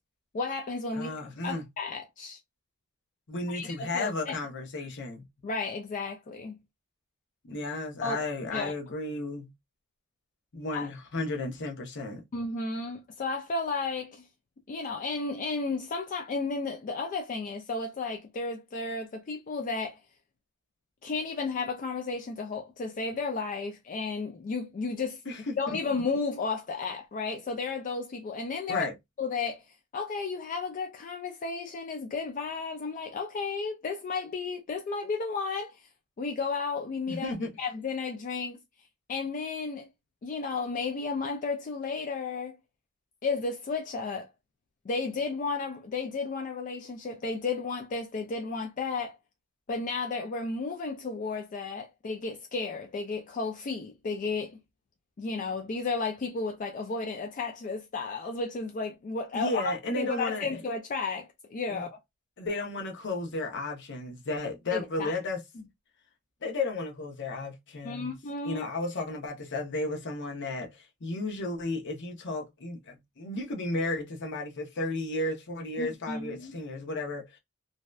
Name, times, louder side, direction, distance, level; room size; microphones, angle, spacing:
voice 1, 0.3-1.1 1.4-2.4 3.5-4.4 5.4-6.6 8.0-8.7 10.7-10.9 12.3-14.3 14.7-20.0 21.0-25.2 25.6-28.9 29.2-29.6 29.9-35.8 36.2-38.6 39.1-39.9 40.2-42.6 43.2-44.3 44.9-49.2 49.7-54.6 55.2-59.6 60.0-62.0 64.7-65.2 67.8-68.6 75.8-76.5, left 4 dB, 35° left, 0.3 m, -33 dB
voice 2, 0.9-1.6 3.3-5.3 7.4-9.5 10.5-12.2 25.3-25.8 28.7-28.9 37.1-37.5 59.3-60.6 61.7-61.9 62.4-65.4 66.4-68.1 68.4-77.4, left 2 dB, 55° left, 0.7 m, -33 dB
2.6 x 2.1 x 2.3 m
head